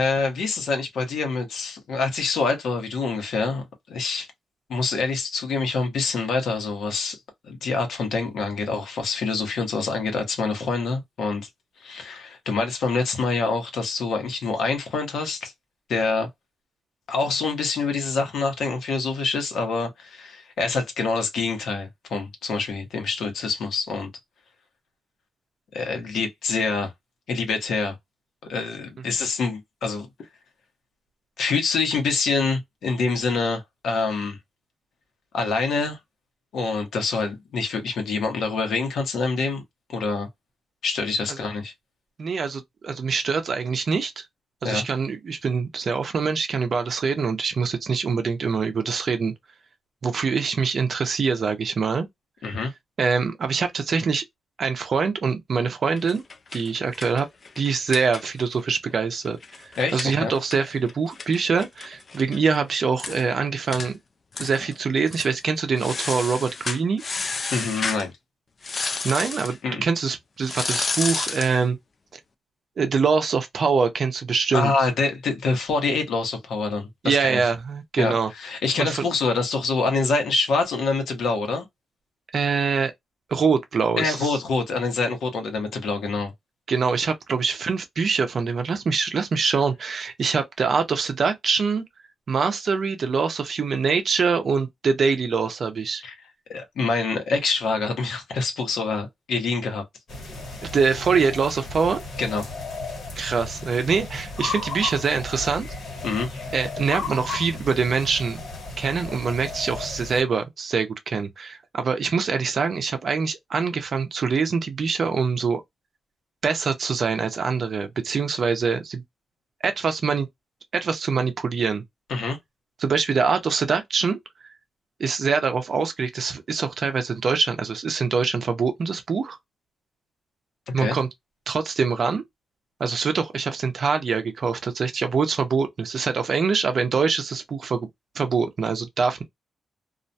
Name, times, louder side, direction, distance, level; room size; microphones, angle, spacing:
voice 1, 0.0-4.3 4.7-7.2 7.5-11.5 11.8-15.5 15.9-16.3 17.1-24.1 25.7-26.9 27.3-28.0 28.5-30.3 31.4-34.4 35.3-36.0 36.5-39.6 39.9-40.3 40.8-41.7 44.6-44.8 52.4-52.7 59.8-60.3 67.5-68.1 69.6-69.8 74.5-77.4 78.0-81.7 84.0-86.3 96.0-96.1 96.5-99.8 102.2-102.5 106.0-106.3 122.1-122.4 130.8-131.0, left 4 dB, 85° left, 0.9 m, -26 dB
voice 2, 42.2-44.2 44.6-49.3 50.0-52.1 53.0-54.2 54.6-56.2 56.5-57.3 57.6-59.4 59.9-64.0 64.4-67.0 69.0-71.8 72.1-72.2 72.8-74.7 77.0-78.3 78.8-79.1 82.3-82.9 83.3-84.3 86.7-91.8 92.3-96.0 100.7-102.0 103.2-105.7 106.5-108.4 108.8-115.6 116.4-119.0 119.6-120.3 120.7-121.8 122.8-124.2 125.0-129.4 130.7-131.1 131.5-132.2 132.8-137.9 138.1-139.2, right 5 dB, 45° right, 0.5 m, -24 dB
sound 1, 56.0-58.6 58.9-59.0 59.3-62.4 62.7-62.8 63.0-63.2 63.7-63.9 64.3-64.8 65.1-65.3 65.8-68.1 68.6-69.6 70.4-71.6, left 4 dB, 30° left, 0.3 m, -31 dB
sound 2, 100.1-110.2, left 3 dB, 65° left, 1.3 m, -34 dB
2.4 x 2.1 x 2.6 m
wide cardioid pair, 175°, 0 cm